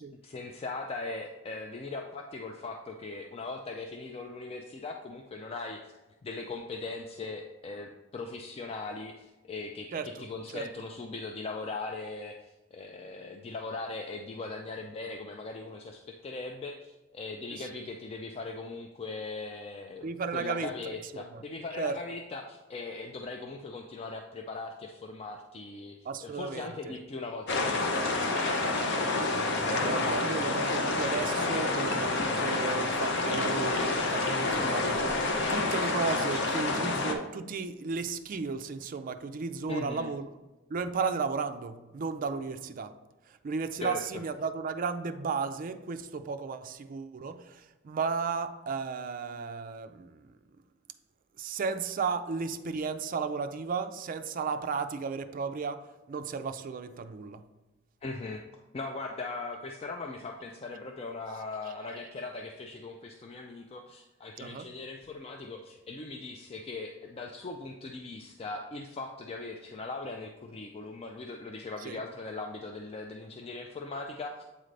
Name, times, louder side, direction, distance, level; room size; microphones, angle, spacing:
voice 1, 0.2-29.0 39.7-40.1 43.8-44.0 58.0-58.4 58.7-74.4, left 3 dB, 30° left, 0.3 m, -40 dB
voice 2, 9.9-10.2 10.5-10.7 17.6-17.8 20.0-20.7 21.1-21.4 21.8-22.0 26.1-26.9 29.6-40.3 40.7-42.9 43.3-50.2 51.4-57.4 64.4-64.7 71.8-72.0, right 5 dB, 40° right, 0.4 m, -34 dB
sound 1, 27.5-37.1, left 2 dB, 60° left, 0.7 m, -28 dB
8.1 x 3.8 x 3.2 m
head